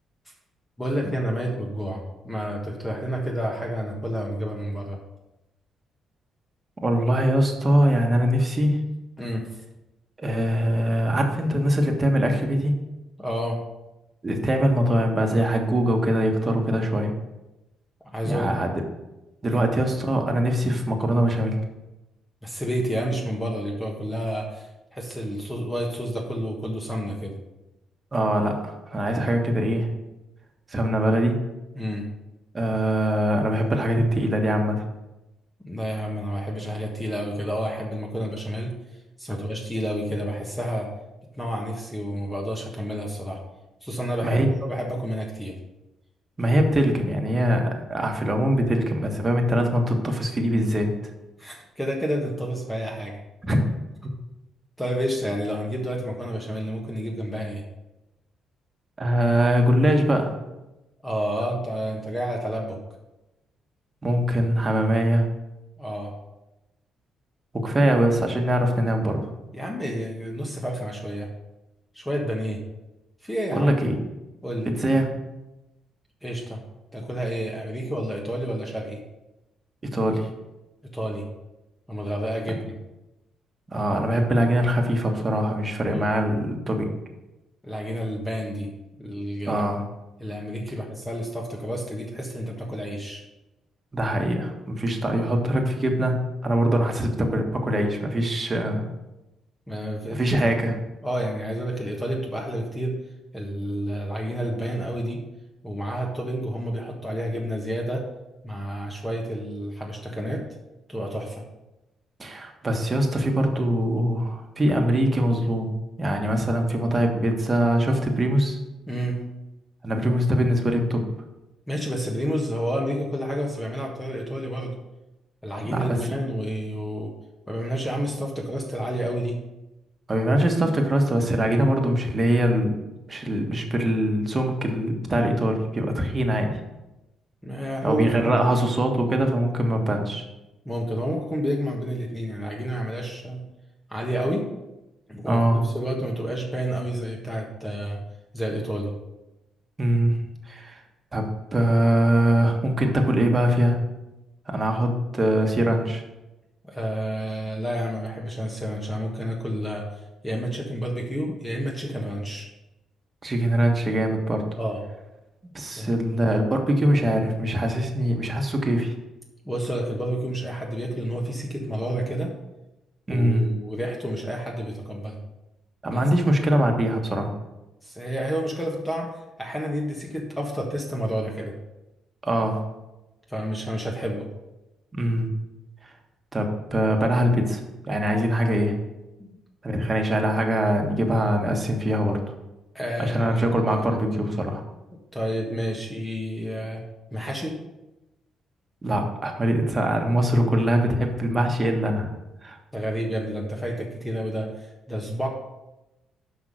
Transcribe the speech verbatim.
بقول لك إيه، انا ميت من الجوع. ما تقترح لنا كده حاجه ناكلها ونجيبها من بره؟ والله يا اسطى، يعني انا نفسي. امم. آه عارف انت الناس اللي بتعمل اكل بيتي، اه. بتعمل مطاعم بقى زي حجوجة وكده، يكتروا كده شويه. عايزه. يعني د- دلوقتي يا اسطى انا نفسي في مكرونه بشاميل. بس بيتي يعني مش من بره، اللي بتبقى كلها تحس الصوص وايت صوص ده كله كله سمنه كده. اه لا، انا عايز حاجه كده، ايه، سمنه بلدي. امم. آه انا بحب الحاجات التقيله دي عامه. لا يا عم، انا ما بحبش حاجات تقيله قوي كده. اه احب المكرونه البشاميل، بس ما تبقاش تقيله قوي كده. بحسها بتموع نفسي وما بقدرش اكملها الصراحه. خصوصا انا ما بحب هي بحب اكل منها كتير. ما هي بتلكم، يعني هي في العموم بتلكم، بس فاهم انت لازم تنتفض في دي بالذات. كده كده تنطبس في اي حاجه. طيب ايش يعني لو هنجيب دلوقتي مكرونه بشاميل ممكن نجيب جنبها ايه؟ آه جلاش بقى. اه، انت انت جاي على تلبك. ممكن حمامية. اه. وكفايه بس عشان نعرف ننام برضه. يا عم، نص فرخة مشوية، شوية بانيه، في ايه يا بقول عم؟ لك ايه، قول لي. بيتزا. قشطة. تاكلها ايه، امريكي ولا ايطالي ولا شرقي؟ ايطالي. ايطالي. ومتغرقة جبنة. اه انا بحب العجينه الخفيفه بصراحه، مش فارق ال- معايا التوبينج. العجينة البان دي ال- اه الامريكي بحسها الستافت كراست دي، تحس ان انت بتاكل عيش. ده حقيقه، مفيش طعم يحط لك في جبنه. انا برضه انا حاسس بتاكل باكل عيش، مفيش. ما مفيش فيش. حاجه. اه يعني عايز اقول لك الايطالي بتبقى احلى بكتير. ال- العجينة البان قوي دي، ومعاها التوبينج وهم بيحطوا عليها جبنة زيادة مع شوية الحبشتكنات، تبقى تحفة. بس يا اسطى في برضه، في امريكي مظلوم، يعني مثلا في مطاعم بيتزا شفت بريموس. امم. انا بريموس ده بالنسبه لي التوب. ماشي، بس بريموز هو امريكي كل حاجه، بس بيعملها على الطريقه الايطالي برضه. العجينه لا بس البان و... و... ما بيعملهاش يا عم ستافت كراست العاليه قوي دي. ما بيبقاش ستافت كراست، بس العجينه برضه مش اللي هي ال... مش ال... مش بالسمك ال- بتاع الايطالي، بيبقى تخين عادي. ما او ممكن بيغرقها صوصات وكده، فممكن ما تبانش. ممكن هو ممكن يكون بيجمع بين الاثنين، يعني العجينه ما يعملهاش عاليه قوي، وفي نفس اه. الوقت ما تبقاش باين قوي زي بتاعه آه، زي الايطالي. امم طب آه، ممكن تاكل ايه بقى فيها؟ انا هاخد آه، سي رانش. آه لا يا عم، ما بحبش انا السيرانش. انا ممكن اكل آه، يا اما تشيكن باربيكيو يا اما تشيكن رانش. تشيكن رانش جامد برضه. اه. بس ال- الباربيكيو مش عارف، مش حاسسني، مش حاسه كيفي. بص لك، الباربيكيو مش اي حد بياكله، ان هو فيه سكه مراره كده، امم و- وريحته مش اي حد بيتقبلها. ما بس عنديش مشكله مع الريحه بصراحه. بس هي هي مشكله في الطعم. احيانا يدي سيكه افتر تيست مراره كده، اه. فمش مش هتحبه. امم طب آه، بلاها البيتزا، يعني عايزين حاجه ايه؟ ما نتخانقش على حاجه نجيبها نقسم فيها برضه. عشان انا مش هاكل معاك آه باربيكيو بصراحه. طيب ماشي. آه محاشي. لا، أحمد- مصر كلها بتحب المحشي الا انا. ده غريب يا ابني، ده انت فايتك كتير اوي. ده ده صباع.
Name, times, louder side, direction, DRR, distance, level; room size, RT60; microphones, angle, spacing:
voice 1, 0.8-5.0 9.2-9.5 13.2-13.6 18.1-18.6 19.5-19.6 22.4-27.3 31.7-32.1 35.6-38.8 39.2-40.9 41.4-43.4 43.8-45.5 51.4-53.1 54.8-57.6 61.0-62.8 65.8-66.1 67.7-67.8 69.5-71.3 71.9-72.6 73.2-73.7 74.4-74.7 76.2-76.6 76.9-79.0 80.8-81.3 81.9-82.7 85.9-86.1 87.6-88.7 89.0-89.7 90.2-93.2 99.7-100.2 101.0-103.0 103.3-105.2 105.6-108.0 108.4-110.4 110.9-111.4 118.9-119.2 121.7-124.8 125.4-127.1 127.5-129.4 137.4-138.1 138.4-138.5 140.6-143.5 143.9-144.4 145.1-148.0 148.3-148.9 156.6-159.8 160.2-162.5 164.6-164.8 165.8-166.0 169.4-172.3 173.1-175.2 175.8-176.0 177.8-181.5 183.3-184.3 189.2-189.3 192.7-193.8 195.1-196.8 197.1-197.6 202.7-205.3, equal, 10° left, 0 dB, 1.4 m, -30 dB
voice 2, 6.8-8.8 10.2-12.7 14.2-17.1 18.2-18.7 19.4-21.6 28.1-29.9 30.7-31.4 32.5-34.8 44.2-44.5 46.4-50.9 53.4-53.6 54.0-54.1 59.0-60.3 64.0-65.3 67.5-69.2 73.5-74.0 74.6-75.1 79.8-80.3 83.7-86.9 89.5-89.8 93.9-98.8 100.1-100.7 112.2-115.7 116.0-118.6 119.8-121.1 125.6-125.9 130.1-132.8 133.1-136.6 137.8-140.2 145.2-145.6 149.8-150.2 150.5-150.8 151.1-153.8 154.5-156.0 163.2-164.4 165.5-168.9 173.1-173.5 175.8-177.3 182.2-182.6 184.9-185.3 185.8-185.9 186.3-187.6 187.9-188.8 189.6-192.3 193.0-194.6 198.8-202.1 202.4-202.6, equal, 25° right, 3 dB, 1.5 m, -23 dB
6.0 x 5.5 x 6.4 m, 0.98 s
cardioid pair, 90°, 0 cm